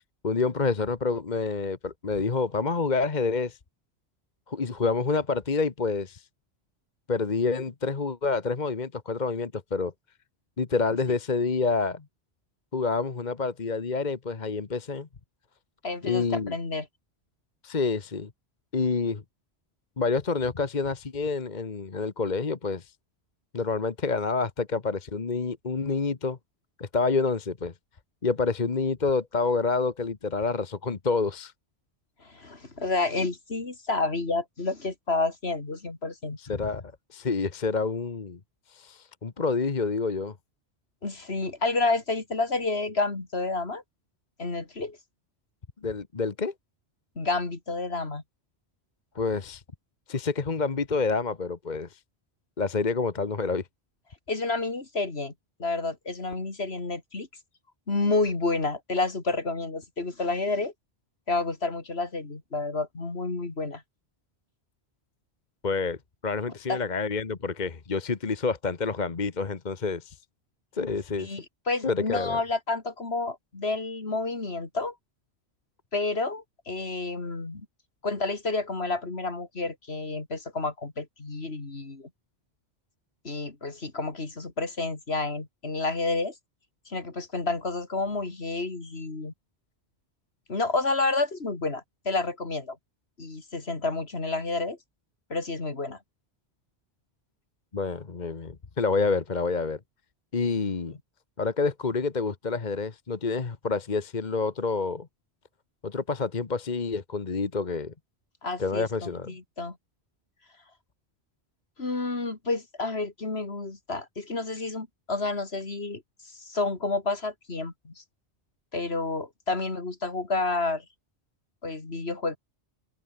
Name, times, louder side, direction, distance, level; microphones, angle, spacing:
voice 1, 0.2-3.6 4.5-6.2 7.1-9.9 10.6-12.0 12.7-15.1 16.0-16.5 17.6-18.3 18.7-19.2 20.0-22.9 23.5-26.4 26.8-27.7 28.2-31.5 36.4-36.8 37.1-38.4 38.7-40.3 45.8-46.5 49.1-49.6 50.1-52.0 52.6-53.6 65.6-66.0 66.2-70.2 70.7-71.3 71.8-72.4 97.7-99.8 100.3-101.0 101.4-105.1 105.8-107.9 108.6-109.3, left 4 dB, 40° left, 1.4 m, -28 dB
voice 2, 15.8-16.9 32.2-36.4 41.0-43.8 44.4-45.0 47.2-48.2 54.3-55.3 55.6-57.3 57.9-60.7 61.3-63.8 66.7-66.8 71.2-74.9 75.9-77.6 78.0-82.1 83.2-86.3 86.9-89.3 90.5-92.8 93.2-94.8 95.3-96.0 108.4-109.8 111.8-116.0 116.3-118.0 118.7-120.8 121.6-122.4, left 3 dB, 65° left, 3.2 m, -30 dB
omnidirectional pair, 1.1 m